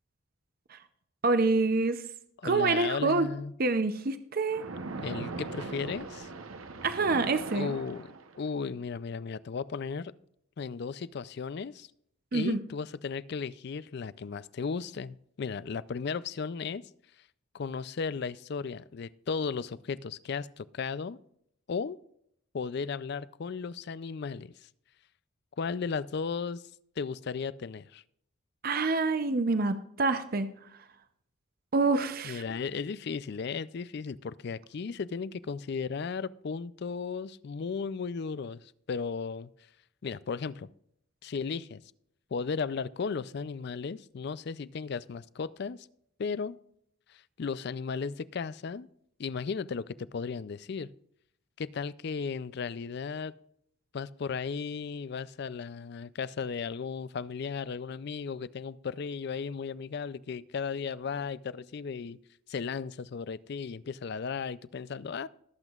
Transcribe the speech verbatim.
Oris, ¿cómo era el Hola, juego hola. que me dijiste? ¿El qué prefieres? Ajá, ese. Uy, uy, mira, mira, mira, te voy a poner en dos situaciones Ujú. y tú vas a tener que elegir la que más te guste. Mira, la primera opción es conocer la historia de todos los objetos que has tocado o poder hablar con los animales. ¿Cuál de las dos te gustaría tener? Ay, me mataste. Uf. Mira, e- es, difícil, ¿eh? Es difícil porque aquí se tienen que considerar puntos muy, muy duros. Pero, mira, por ejemplo, si eliges poder hablar con los animales, no sé si tengas mascotas, pero los animales de casa, imagínate lo que te podrían decir. ¿Qué tal que en realidad vas por ahí, vas a la casa de algún familiar, algún amigo que tenga un perrillo ahí muy amigable que cada día va y te recibe y se lanza sobre ti y empieza a ladrar y tú pensando, ah,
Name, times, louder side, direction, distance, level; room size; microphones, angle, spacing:
voice 1, 1.2-2.0 2.4-3.3 3.6-4.6 6.8-7.7 12.3-12.6 28.6-30.5 31.7-32.4, right 3 dB, 45° right, 0.6 m, -27 dB
voice 2, 2.4-3.5 5.0-6.3 7.5-8.1 8.4-10.1 10.6-11.9 12.3-16.8 17.5-21.2 21.7-22.0 22.5-24.7 25.6-26.6 27.0-28.0 32.2-39.5 40.0-40.7 41.2-41.8 42.3-45.9 46.2-46.6 47.1-48.9 49.2-50.9 51.6-53.3 53.9-62.2 62.5-65.3, left 5 dB, 50° left, 0.4 m, -35 dB
Splash splatter, 4.5-8.5, right 3 dB, 75° right, 0.9 m, -40 dB
21.0 x 8.1 x 2.4 m
head